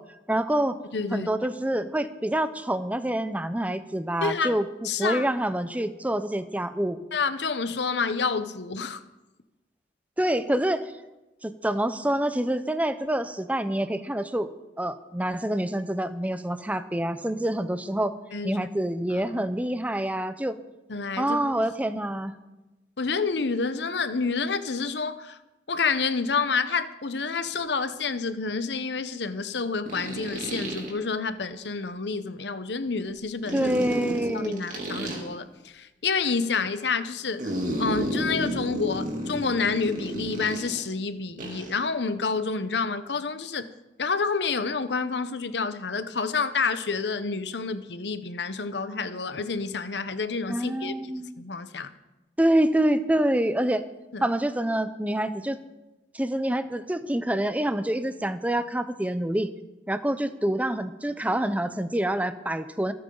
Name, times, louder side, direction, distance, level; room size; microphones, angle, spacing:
voice 1, 0.3-0.8 1.1-4.7 5.0-7.0 10.2-10.8 11.4-14.5 14.8-18.1 18.4-20.6 21.2-22.3 33.5-34.6 50.5-51.4 52.4-53.8 54.2-55.6 56.1-59.5 59.9-62.9, right 1 dB, 10° right, 0.6 m, -26 dB
voice 2, 0.9-1.3 4.2-4.6 4.8-5.3 7.1-9.0 18.3-18.7 19.1-19.4 20.9-21.5 23.0-25.4 25.7-37.5 37.8-43.6 44.0-50.9 51.4-51.9 54.1-54.2, left 4 dB, 75° left, 0.9 m, -29 dB
sound 1, 27.3-27.4 29.9-30.9 33.4-35.2 37.4-40.8 41.4-41.7, right 1 dB, 45° right, 2.9 m, -31 dB
26.5 x 8.9 x 3.9 m
head